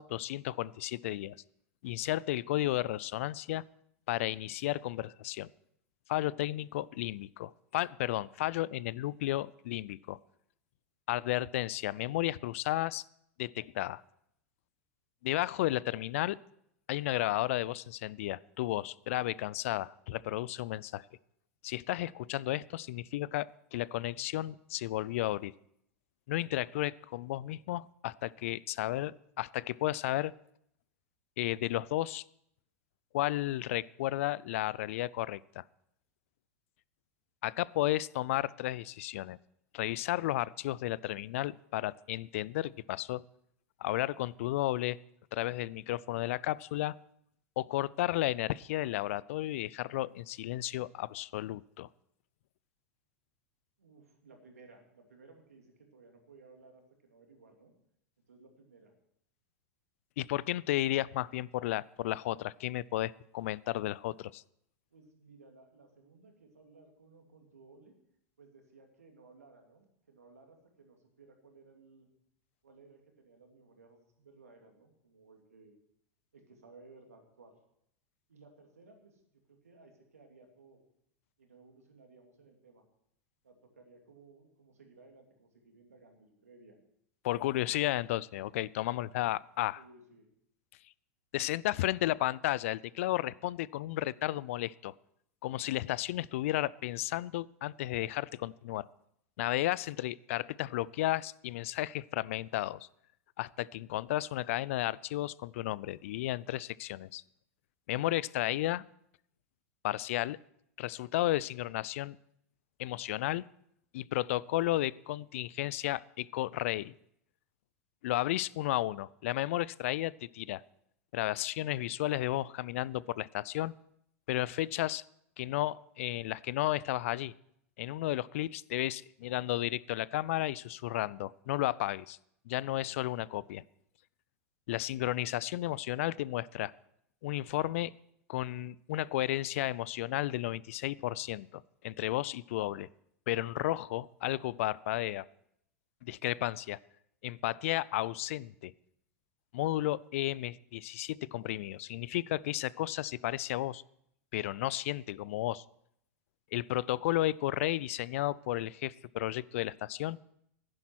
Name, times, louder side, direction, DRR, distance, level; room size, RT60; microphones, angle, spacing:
voice 1, 0.0-1.4 1.8-3.6 4.1-5.5 6.1-10.2 11.1-13.0 13.4-14.0 15.2-16.4 16.9-21.0 21.6-25.5 26.3-30.3 31.4-32.2 33.1-35.6 37.4-39.4 39.7-43.2 43.8-45.0 45.3-47.0 47.6-51.9 60.2-64.4 87.2-89.8 91.3-94.9 95.4-98.9 99.4-102.9 103.4-107.2 107.9-108.8 109.8-110.4 110.8-112.2 112.8-113.4 113.9-116.9 118.0-120.6 121.1-123.7 124.3-125.0 125.4-127.3 127.8-132.2 132.5-133.6 134.7-136.7 137.2-137.9 138.3-142.9 143.3-145.3 146.0-146.8 147.2-148.7 149.5-153.8 154.3-155.6 156.5-160.2, left 15 dB, 60° left, 22 dB, 0.4 m, -33 dB
voice 2, 53.8-57.7 58.3-58.9 64.9-68.0 68.4-72.1 72.6-75.7 76.3-77.6 78.3-80.8 81.4-82.9 83.4-86.8 89.7-90.3, right 3 dB, 85° right, 3 dB, 2.7 m, -58 dB
11.0 x 10.5 x 6.0 m, 0.73 s
hypercardioid pair, 95°, 8 cm